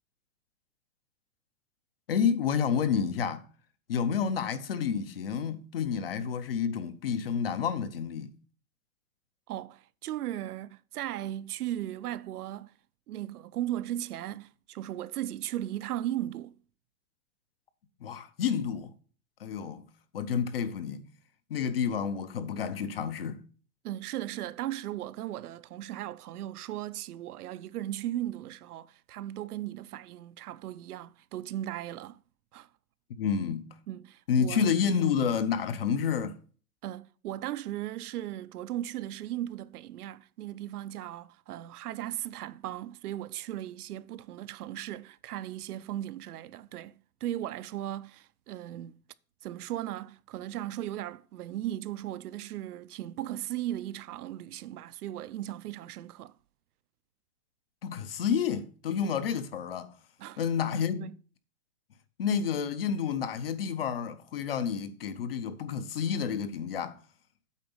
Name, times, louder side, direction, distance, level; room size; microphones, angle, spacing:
voice 1, 2.1-3.4 3.9-8.3 18.0-18.9 19.4-19.9 20.1-21.1 21.5-23.4 33.2-33.7 34.3-36.4 57.8-59.9 60.4-61.1 62.2-67.0, left 7 dB, 40° left, 0.6 m, -29 dB
voice 2, 9.5-12.7 13.1-16.6 23.8-32.2 32.5-32.7 33.9-34.7 36.8-49.0 49.4-56.3 60.2-60.4 61.0-61.1, right 13 dB, 75° right, 0.6 m, -37 dB
8.2 x 4.0 x 5.2 m
hypercardioid pair, 170°, 45 cm